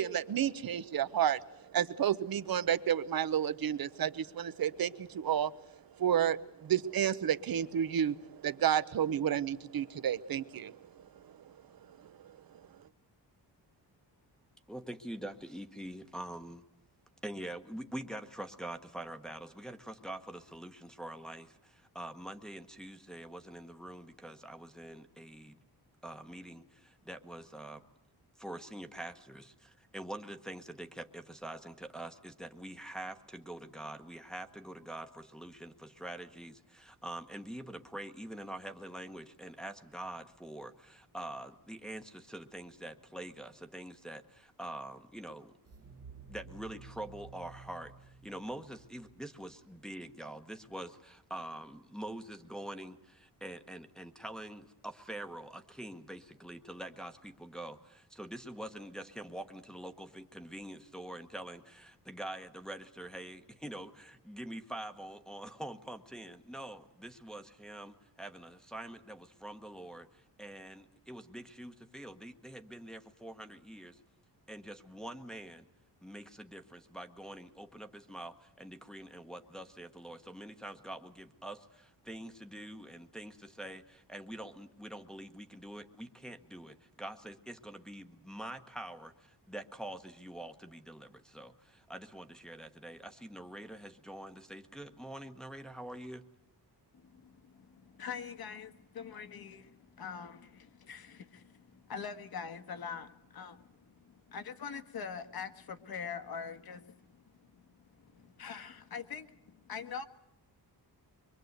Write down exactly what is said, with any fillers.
and let me change their heart, as opposed to me going back there with my little agenda. So I just want to say thank you to all for this answer that came through you, that God told me what I need to do today. Thank you. Well, thank you, Doctor E P. Um, and yeah, we, we got to trust God to fight our battles. We got to trust God for the solutions for our life. Uh, Monday and Tuesday, I wasn't in the room because I was in a uh, meeting that was uh, for senior pastors. And one of the things that they kept emphasizing to us is that we have to go to God. We have to go to God for solutions, for strategies, um, and be able to pray even in our heavenly language and ask God for uh, the answers to the things that plague us, the things that, um, you know, that really trouble our heart. You know, Moses, this was big, y'all. This was um, Moses going and, and, and telling a Pharaoh, a king, basically, to let God's people go. So this wasn't just him walking into the local convenience store and telling the guy at the register, hey, you know, give me five on, on, on pump ten. No, this was him having an assignment that was from the Lord, and it was big shoes to fill. They, they had been there for four hundred years, and just one man makes a difference by going and open up his mouth and decreeing and what thus saith the Lord. So many times God will give us things to do and things to say, and we don't we don't believe we can do it. We can't do it. God says it's going to be my power that causes you all to be delivered. So I just wanted to share that today. I see Narrator has joined the stage. Good morning, Narrator. How are you? Hi, you guys. Good morning. Um, I love you guys a lot. Um, I just wanted to ask for prayer, or just, I think, I know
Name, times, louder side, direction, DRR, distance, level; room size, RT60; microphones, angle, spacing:
voice 1, 0.0-1.4 1.7-5.6 6.0-10.9 11.2-11.3 12.0-12.4, right 9 dB, 60° right, 14 dB, 1.0 m, -31 dB
voice 2, 14.7-16.6 17.2-25.6 26.0-27.8 28.4-45.6 46.3-74.0 74.5-75.7 76.0-96.2, right 1 dB, ahead, 5 dB, 1.1 m, -45 dB
sound 1, 45.6-50.5, right 5 dB, 35° right, 1.3 m, -54 dB
voice 3, 96.9-107.2 108.0-110.0, left 6 dB, 60° left, 9 dB, 1.6 m, -44 dB
24.5 x 23.5 x 8.1 m, 0.82 s
wide cardioid pair, 170°, 41 cm